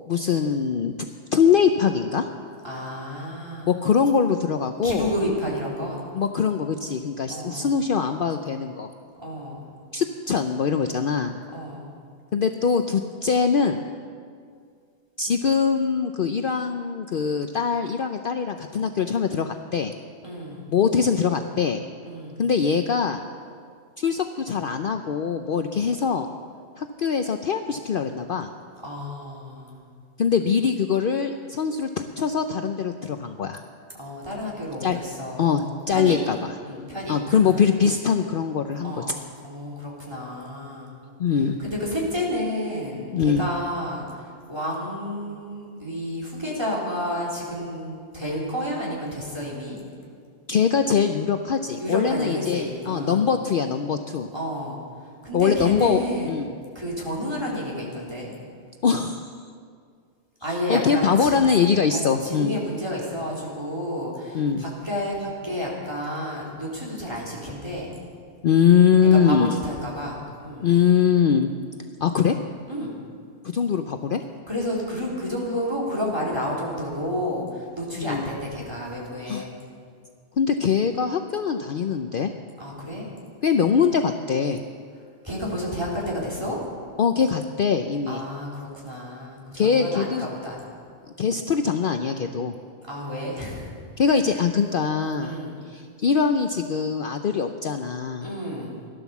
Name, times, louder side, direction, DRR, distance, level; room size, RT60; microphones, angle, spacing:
voice 1, 0.1-0.9 1.3-2.3 3.6-5.1 6.1-8.9 9.9-11.4 12.3-13.8 15.2-19.9 20.7-21.8 22.4-23.2 24.0-26.3 26.8-28.5 30.2-33.6 34.8-35.0 35.4-36.4 37.1-39.0 41.2-41.6 43.1-43.5 50.5-54.3 55.3-56.5 58.8-59.3 60.7-62.5 64.3-64.6 68.4-69.5 70.6-71.5 72.0-72.4 73.4-74.2 78.0-78.3 79.3-79.4 80.4-82.3 83.4-84.6 87.0-88.2 89.6-90.3 91.2-92.5 94.0-95.4 95.7-98.3, left 6 dB, 55° left, 6 dB, 0.7 m, -22 dB
voice 2, 2.6-3.7 4.8-6.1 7.3-7.7 9.2-9.6 11.5-11.9 20.2-20.7 22.0-22.4 28.8-29.8 33.9-36.2 36.7-37.5 38.8-39.2 39.4-40.9 41.6-49.8 51.8-53.3 54.3-54.8 55.2-56.4 56.8-58.3 60.4-61.5 61.9-67.9 69.2-70.7 72.7-73.0 74.5-79.5 82.6-83.1 85.2-86.6 88.1-90.6 92.9-93.7 95.2-95.5 98.2-98.8, left 1 dB, 20° right, -5 dB, 3.7 m, -30 dB
16.5 x 12.0 x 7.1 m, 2.2 s
omnidirectional pair, 1.2 m